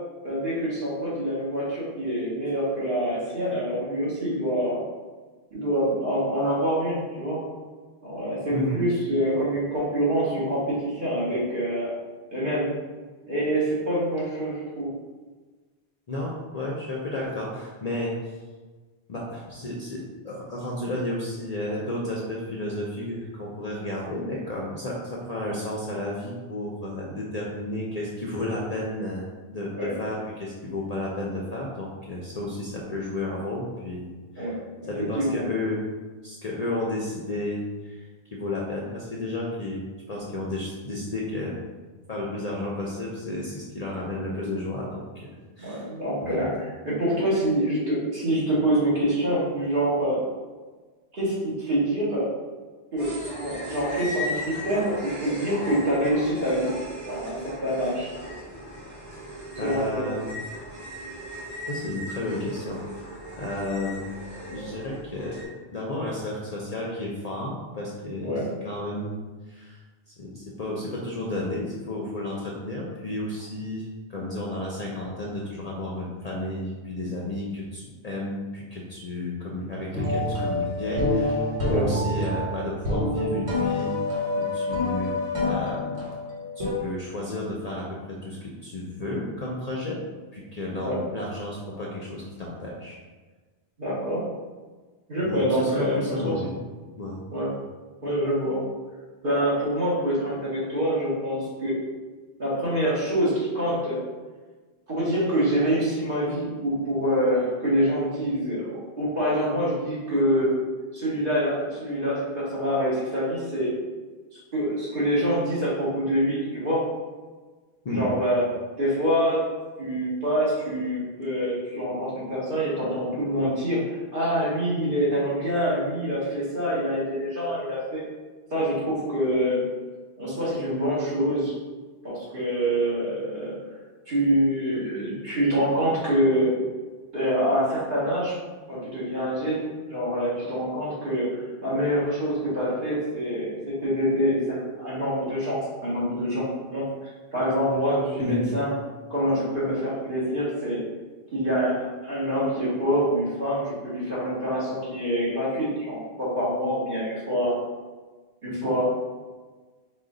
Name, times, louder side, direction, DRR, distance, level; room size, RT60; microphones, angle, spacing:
voice 1, 0.2-4.8 5.5-7.4 8.0-11.9 12.3-12.7 13.3-14.9 29.7-29.9 34.4-34.6 35.1-35.4 45.6-50.2 51.1-52.3 52.9-53.1 53.4-56.7 57.0-58.1 59.6-60.1 68.2-68.5 81.7-81.9 90.8-91.0 93.8-94.3 95.1-96.4 97.3-97.5 98.0-98.6 99.2-101.7 102.4-104.0 104.9-110.6 110.9-113.7 114.3-116.8 117.9-118.4 118.8-119.4 119.8-123.8 124.1-128.0 128.5-129.6 130.2-131.5 132.0-133.5 134.1-136.6 137.1-138.3 138.7-146.9 147.3-148.7 149.1-150.8 151.3-157.6 158.4-158.8, equal, 50° right, -9 dB, 1.8 m, -26 dB
voice 2, 8.5-8.8 16.1-18.1 19.1-34.6 34.9-35.8 36.2-38.0 38.3-41.5 42.1-45.3 45.6-45.8 46.2-46.4 59.6-60.3 61.7-62.8 63.4-64.0 64.5-68.4 68.6-69.2 69.5-69.8 70.2-83.9 84.3-85.1 85.4-86.1 86.6-90.0 90.3-93.0 95.2-96.6 97.0-97.2 117.8-118.0 148.2-148.5, left 1 dB, 45° left, -3 dB, 0.6 m, -32 dB
sound 1, 53.0-65.4, equal, 35° right, 1.3 m, -37 dB
sound 2, 79.9-86.7, left 2 dB, 75° right, 1.6 m, -27 dB
4.9 x 2.4 x 3.8 m, 1.3 s
omnidirectional pair, 1.1 m